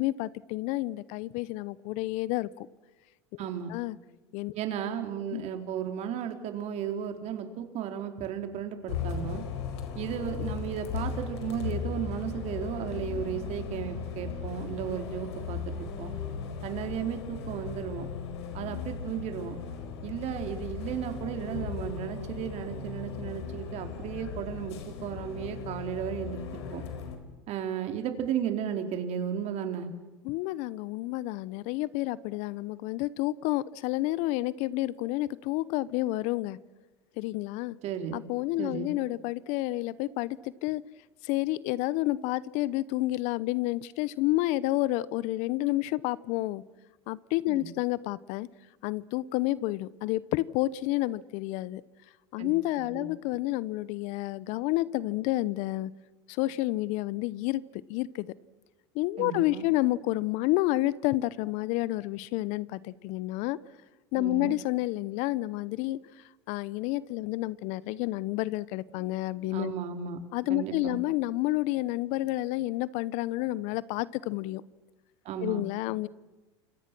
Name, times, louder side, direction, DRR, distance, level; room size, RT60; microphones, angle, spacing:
voice 1, 0.0-2.7 3.7-4.0 4.3-4.5 5.3-5.4 30.2-36.6 37.2-37.8 38.1-40.8 41.2-46.6 47.1-48.5 48.8-51.8 52.3-55.9 56.3-57.6 57.9-58.3 58.9-63.6 64.1-66.0 66.5-69.7 70.3-74.6 75.4-76.1, left 17 dB, 60° left, 20 dB, 0.9 m, -30 dB
voice 2, 3.4-3.7 4.5-9.4 9.9-16.1 16.6-18.1 18.5-19.6 20.0-24.8 25.0-26.9 27.5-29.9 37.8-38.2 38.6-38.9 47.5-47.7 52.4-52.5 52.9-53.1 59.2-59.7 64.1-64.6 69.5-70.2 70.5-71.0 75.2-75.6, right 8 dB, 50° right, 6 dB, 4.0 m, -34 dB
Bus, 8.9-27.2, left 6 dB, 75° left, 4.4 m, -37 dB
29.0 x 26.5 x 6.2 m, 1.2 s
hypercardioid pair, 85°, 14 cm